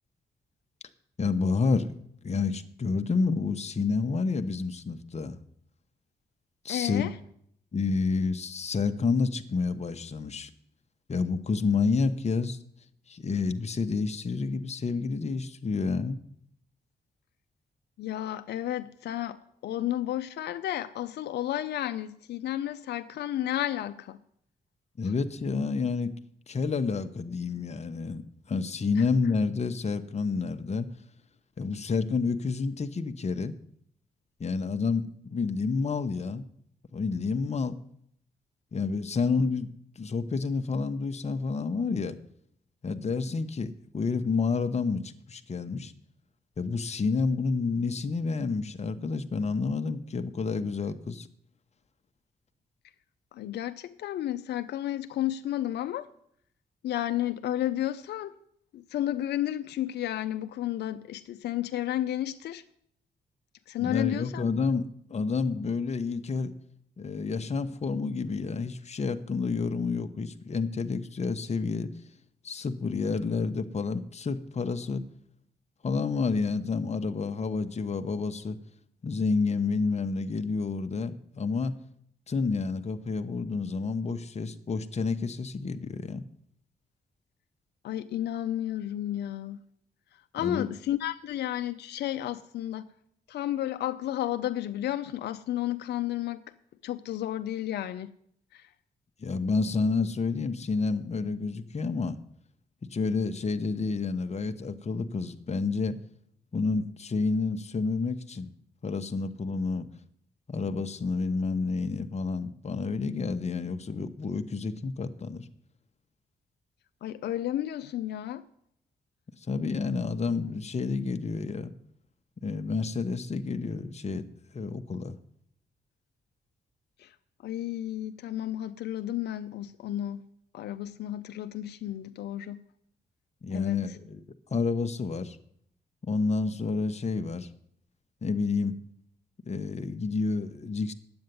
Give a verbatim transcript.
Ya Bahar, ya hiç gördün mü o Sinem var ya bizim sınıfta. Se E e, Serkan'la çıkmaya başlamış. Ya bu kız manyak ya. E, elbise değiştirir gibi sevgili değiştiriyor ya. Ya evet sen onu boş ver de asıl olay yani Sinem'le Serkan ne alaka? Evet ya, yani kel alaka diyeyim yani. Ha, Sinem nerede, Serkan nerede? Ya bu Serkan öküzün teki bir kere. Yani adam bildiğin mal ya. Bildiğin mal. Ya bir- sen onu bir sohbetini falan duysan falan var ya, ya dersin ki bu herif mağaradan mı çıkmış gelmiş. Ya bu Sinem bunun nesini beğenmiş arkadaş, ben anlamadım ki ya, bu kadar güzel kız. Ay gerçekten mi? Serkan'la hiç konuşmadım ama yani öyle diyorsan sana güvenirim çünkü yani bu konuda işte senin çevren geniştir. Sen öyle Yani yok, diyorsan adam adam böyle ilkel e, yaşam formu gibi ya, hiçbir şey hakkında yorumu yok, hiçbir entelektüel seviye sıfır yerlerde falan, sırf parası falan var yani, tam araba, havacı var, babası zengin bilmem ne, geliyor orada ama tın, yani kapıya vurduğun zaman boş ses, boş teneke sesi geliyor ya. ay inanmıyorum ya. Ama Evet. Sinem de yani şey aslında tam böyle aklı havada biri biliyor musun? Aslında onu kandırmak çok da zor değil yani. Ya ben sana söyleyeyim, Sinem öyle gözüküyor ama hiç öyle şey de değil yani, gayet akıllı kız. Bence bunun şeyini sömürmek için parasını, pulunu, arabasını, bilmem neyini falan, bana öyle geldi yani, yoksa bu, bu öküze kim katlanır? Ay öyle mi diyorsun ya? E tabii yani, adam şeyle geliyor ya, e, Mercedes'le geliyor şey, e, okula. Ay tamam hatırladım ben o- onu. Arabasını hatırladım şimdi doğru. Yani Evet. arabası var. Ondan sonra şey var. Ne bileyim, e, gidiyor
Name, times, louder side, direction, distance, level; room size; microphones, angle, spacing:
voice 1, 1.2-5.4 6.6-7.1 7.7-10.5 11.1-12.6 13.1-16.2 25.0-26.1 26.5-28.2 28.5-30.9 31.6-33.5 34.4-36.5 36.9-37.8 38.7-42.2 42.8-45.9 46.6-51.3 63.8-66.5 67.0-71.9 72.4-75.0 75.8-78.6 79.0-81.8 82.3-86.2 90.4-90.7 99.2-102.2 102.9-106.0 106.5-108.5 108.8-109.9 110.5-115.5 119.5-121.7 122.4-124.3 124.5-125.2 133.4-134.2 134.5-135.4 136.0-137.5 138.2-138.8 139.5-140.9, left 4 dB, 40° left, 1.0 m, -29 dB
voice 2, 6.7-7.2 18.0-24.2 28.9-29.0 53.3-56.1 56.8-58.3 58.7-62.6 63.7-64.4 87.8-89.6 90.3-92.9 93.3-96.4 96.8-98.1 98.5-98.6 117.0-118.4 127.0-127.1 127.4-130.2 130.5-132.6 133.5-133.8, left 12 dB, 75° left, 0.5 m, -32 dB
9.4 x 7.9 x 9.3 m
supercardioid pair, 55°, 17 cm